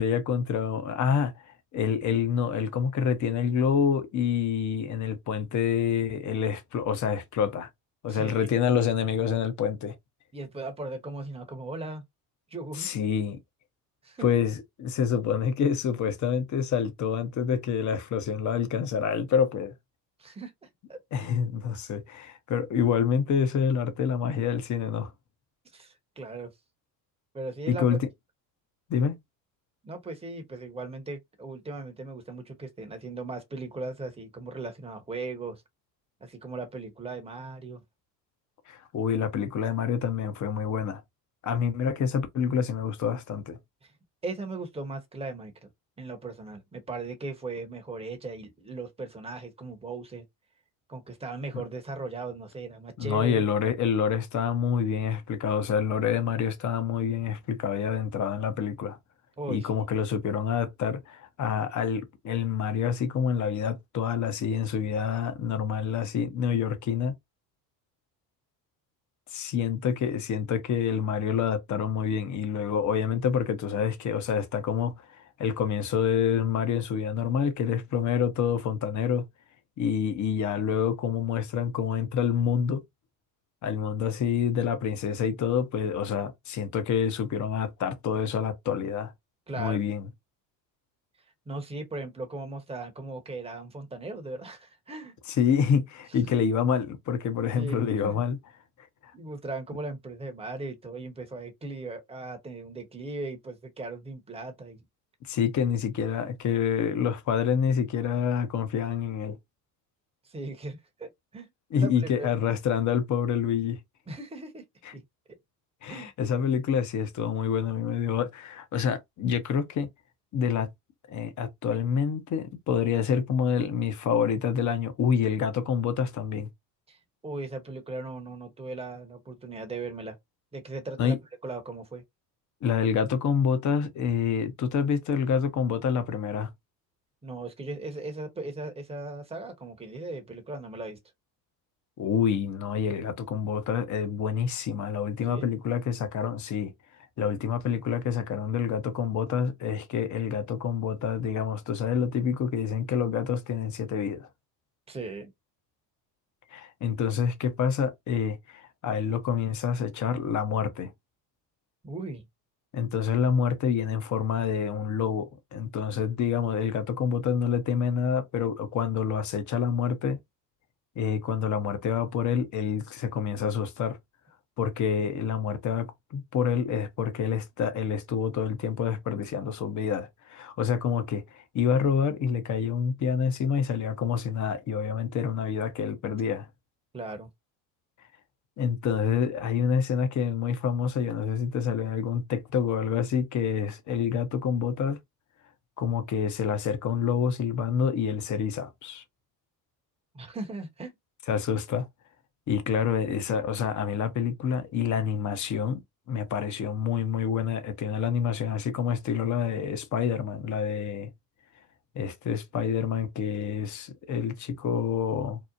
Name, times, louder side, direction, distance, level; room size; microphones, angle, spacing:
voice 1, 0.0-7.7 8.0-9.9 12.7-13.4 14.2-19.7 21.1-25.1 27.7-28.1 28.9-29.2 38.7-41.0 41.4-43.6 53.0-59.0 59.5-67.1 69.3-74.9 75.4-79.2 79.8-82.8 83.6-89.1 89.6-90.1 95.4-98.4 99.0-99.1 105.2-109.4 111.7-113.8 114.8-114.9 115.8-119.9 120.3-120.7 121.1-126.5 131.0-131.2 132.6-136.5 142.0-146.7 147.2-154.3 156.5-160.9 162.7-170.2 171.0-174.0 174.6-186.5 188.6-195.0 195.8-199.0 201.3-201.9 202.5-205.8 206.1-211.1 211.9-215.4, left 7 dB, 35° left, 0.7 m, -27 dB
voice 2, 8.1-8.5 10.3-12.0 12.5-12.9 14.0-14.3 20.2-20.5 20.9-21.0 25.7-26.5 27.3-28.0 29.8-35.6 36.2-37.8 43.8-43.9 44.2-45.7 46.0-50.2 50.9-53.5 59.4-59.8 89.5-89.8 91.5-95.1 97.5-98.2 99.1-104.8 110.2-112.3 114.1-114.6 114.9-115.0 115.9-116.1 126.9-130.2 130.5-131.2 131.4-132.0 137.2-141.0 145.3-145.5 154.9-155.3 161.8-162.2 186.9-187.3 200.1-200.9, right 3 dB, 10° right, 0.9 m, -38 dB
2.9 x 2.1 x 2.4 m
hypercardioid pair, 65°, 50 cm